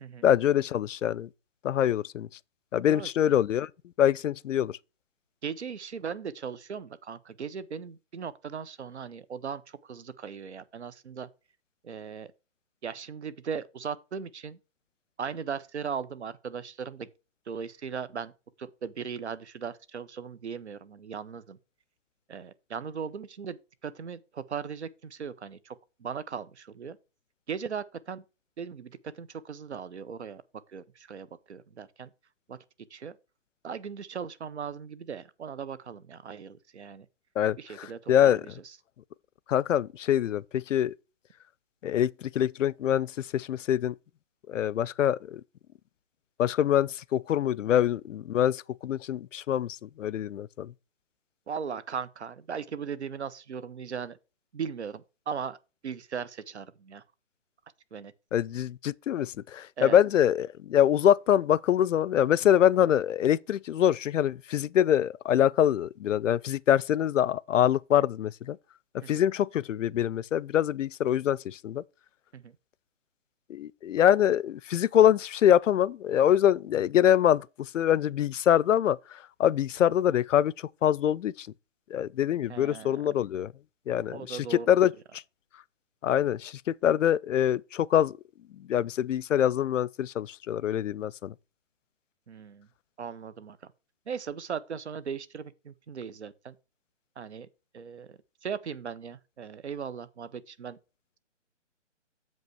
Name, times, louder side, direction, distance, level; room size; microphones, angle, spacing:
voice 1, 0.2-1.3 1.6-2.3 2.7-3.7 4.0-4.8 37.4-38.4 39.5-40.9 41.8-43.9 44.5-45.4 46.4-50.7 58.3-68.6 69.1-71.8 73.5-80.5 80.8-81.5 81.9-83.5 83.9-84.9 86.0-88.2 88.6-91.3, left 10 dB, 85° left, 0.5 m, -24 dB
voice 2, 5.4-11.3 11.8-12.3 12.8-14.6 15.2-17.1 17.5-18.3 18.6-21.6 22.3-27.0 27.5-28.2 28.6-30.4 30.7-32.1 32.5-32.6 32.9-33.2 33.6-37.1 37.6-38.5 51.5-54.2 54.5-55.6 55.8-57.0 57.9-58.1 59.8-60.0 69.0-69.2 72.3-72.5 82.5-83.1 84.1-84.9 92.3-92.7 93.0-93.6 94.1-96.6 97.2-97.5 97.7-100.8, right 6 dB, 65° right, 0.8 m, -38 dB
7.6 x 5.4 x 4.6 m
hypercardioid pair, 175°, 36 cm